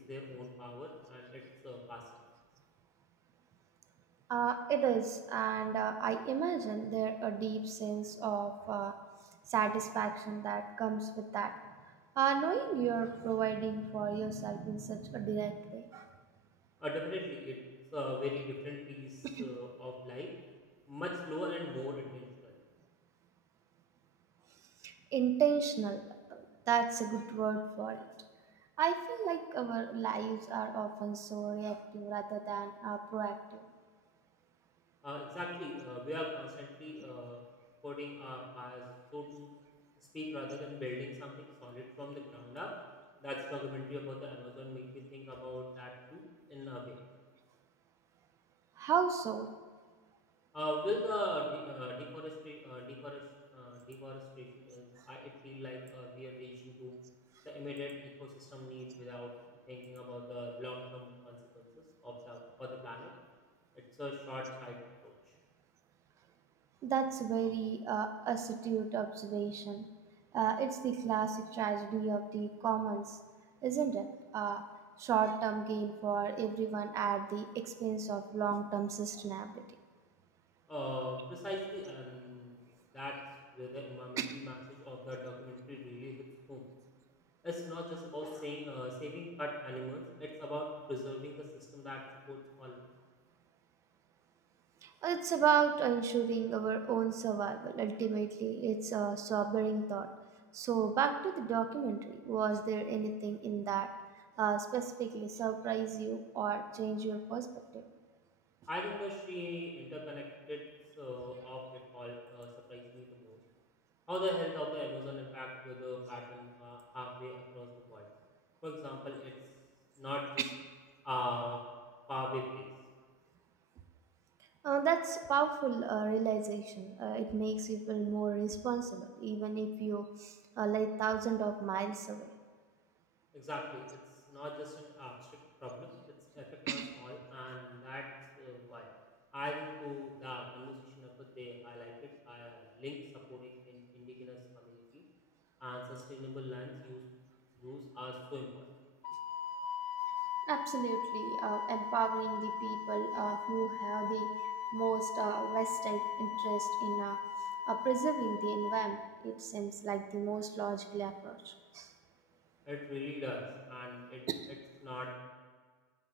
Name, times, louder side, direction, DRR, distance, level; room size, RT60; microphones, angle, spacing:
voice 1, 0.0-2.2 16.8-17.6 17.9-20.3 20.9-22.6 35.0-37.4 37.8-38.8 39.1-39.6 40.1-42.7 43.2-47.0 50.5-56.9 57.4-59.3 59.7-63.1 63.7-64.8 65.0-65.1 80.7-82.6 82.9-83.2 83.5-86.7 87.4-92.8 108.7-110.6 111.0-113.4 114.1-118.1 118.6-119.4 120.0-120.4 121.0-121.6 122.1-122.7 133.3-135.3 135.6-136.0 136.3-138.1 138.4-138.9 139.3-145.0 145.6-147.0 147.6-148.6 162.6-164.6 164.8-165.1, left 1 dB, 10° left, -1 dB, 1.1 m, -42 dB
voice 2, 4.3-8.9 9.5-11.5 12.2-16.1 19.2-19.4 24.8-28.1 28.8-33.6 48.8-49.5 66.8-69.9 70.3-73.2 73.6-74.6 75.0-79.6 84.2-84.4 94.8-100.1 100.5-103.9 104.4-107.5 107.7-107.8 120.4-120.5 124.6-132.4 136.7-136.9 150.5-154.3 154.7-157.2 157.7-161.9 164.3-164.4, right 7 dB, 30° right, 9 dB, 0.5 m, -34 dB
Wind instrument woodwind instrument, 149.0-158.9, left 9 dB, 50° left, 0.4 m, -38 dB
5.1 x 4.6 x 5.2 m, 1.5 s
figure-of-eight pair, 90°, 10 cm